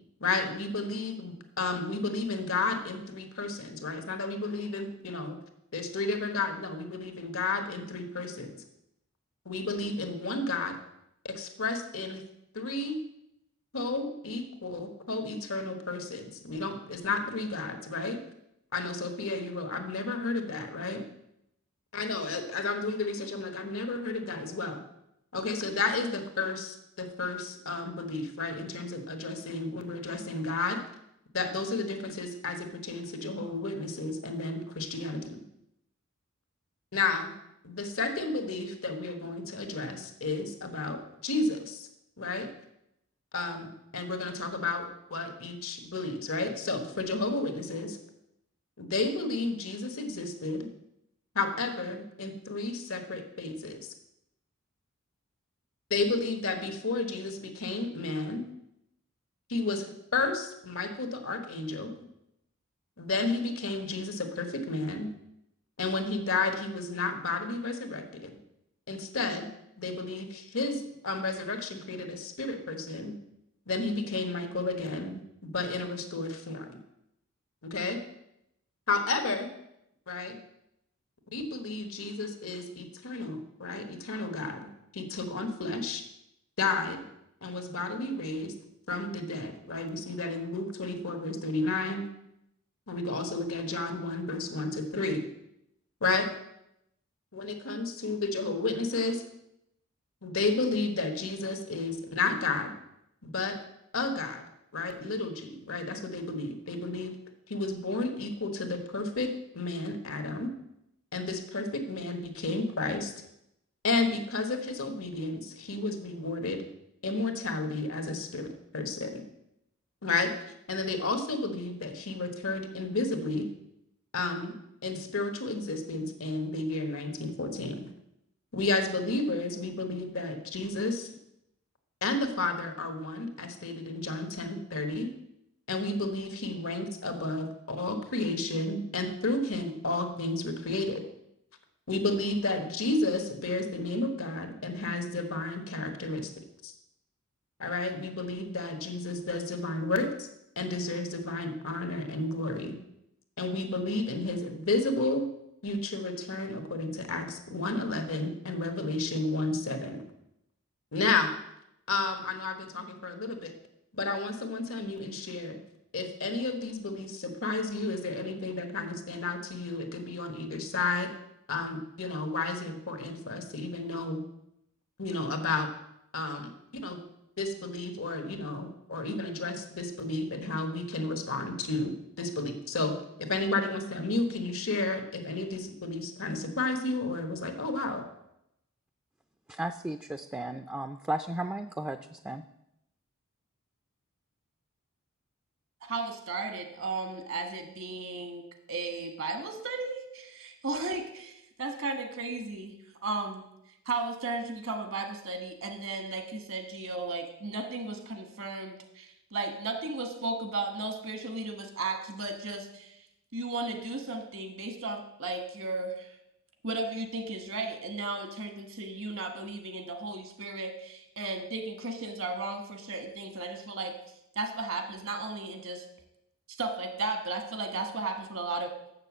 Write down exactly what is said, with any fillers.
right? We believe um, we believe in God in three persons, right? It's not that we believe in, you know, there's three different gods. No, we believe in God in three persons. We believe in one God expressed in three co-equal, co-eternal persons. We don't, it's not three gods, right? I know, Sophia, you wrote, I've never heard of that, right? I know, as I'm doing the research, I'm like, I've never heard of that as well. Okay, so that is the first, the first um, belief, right? In terms of addressing, when we're addressing God, that those are the differences as it pertains to Jehovah's Witnesses and then Christianity. Now, the second belief that we're going to address is about Jesus, right? Um, and we're going to talk about what each believes, right? So for Jehovah's Witnesses, they believe Jesus existed, however, in three separate phases. They believe that before Jesus became man, he was first Michael the Archangel, then he became Jesus, a perfect man, and when he died, he was not bodily resurrected. Instead, they believe his um, resurrection created a spirit person, then he became Michael again, but in a restored form, okay? However, right, we believe Jesus is eternal, right? Eternal God. He took on flesh, died, and was bodily raised from the dead, right? We see that in Luke twenty-four, verse thirty-nine. And we can also look at John one, verse one to three, right? When it comes to the Jehovah's Witnesses, they believe that Jesus is not God, but a God, right? Little g, right? That's what they believe. They believe he was born equal to the perfect man, Adam, and this perfect man became Christ. And because of his obedience, he was rewarded immortality as a spirit person, right? And then they also believe that he returned invisibly um, in spiritual existence in the year nineteen fourteen. We as believers, we believe that Jesus and the Father are one, as stated in John ten thirty, and we believe he ranks above all creation, and through him all things were created. We believe that Jesus bears the name of God and has divine characteristics. All right, we believe that Jesus does divine works and deserves divine honor and glory. And we believe in his visible future return according to Acts one eleven and Revelation one seven. Now, um, I know I've been talking for a little bit, but I want someone to unmute and share. If any of these beliefs surprise you, is there anything that kind of stand out to you? It could be on either side. Um, you know, why is it important for us to even know, you know, about, um, you know, this belief, or, you know, or even address this belief and how we can respond to this belief? So if anybody wants to unmute, can you share if any of these beliefs kind of surprised you, or it was like, oh, wow. I see Tristan um, flashing her mic. Go ahead, Tristan. How it started, um, as it being a Bible study, like, that's kind of crazy. Um, how it started to become a Bible study, and then, like you said, Gio, like, nothing was confirmed, like, nothing was spoke about, no spiritual leader was asked, but just, you want to do something based on, like, your, whatever you think is right, and now it turns into you not believing in the Holy Spirit, and thinking Christians are wrong for certain things, and I just feel like that's what happens, not only in just stuff like that, but I feel like that's what happens with a lot of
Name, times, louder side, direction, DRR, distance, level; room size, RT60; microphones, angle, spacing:
voice 1, 0.2-5.4 5.7-8.6 9.4-10.8 11.2-12.2 12.5-13.0 13.7-18.2 18.7-21.0 21.9-24.9 25.3-30.8 31.3-35.4 36.9-37.3 37.6-41.9 42.2-42.5 43.3-48.0 48.8-50.7 51.3-53.9 55.9-58.5 59.5-59.9 60.1-62.0 63.0-65.1 65.8-68.3 68.9-69.5 69.8-73.1 73.7-76.8 77.6-78.0 78.9-79.5 80.1-80.4 81.3-84.7 84.9-86.0 86.6-87.0 87.4-88.5 88.9-92.1 92.9-95.2 96.0-96.3 97.3-99.2 100.2-102.7 103.2-103.6 103.9-104.4 104.7-107.2 107.5-110.5 111.1-113.1 113.8-116.6 117.0-118.5 118.7-119.2 120.0-120.3 120.7-123.5 124.1-124.5 124.8-127.9 128.5-131.1 132.0-135.1 135.7-141.0 141.9-146.3 146.6-146.7 147.6-150.3 150.6-152.8 153.4-155.3 155.6-160.0 160.9-161.3 161.9-163.5 163.9-165.6 165.9-171.1 171.5-174.2 175.0-175.7 176.1-177.0 177.4-188.0, left 3 dB, 85° left, 6 dB, 1.3 m, -32 dB
voice 2, 189.5-192.4, right 1 dB, 10° right, 6 dB, 0.3 m, -35 dB
voice 3, 195.8-202.7 203.0-203.4 203.9-213.0 213.3-216.2 216.6-223.9 224.3-225.8 226.5-228.7, right 3 dB, 70° right, 5 dB, 1.3 m, -35 dB
7.1 x 6.8 x 7.2 m, 0.81 s
head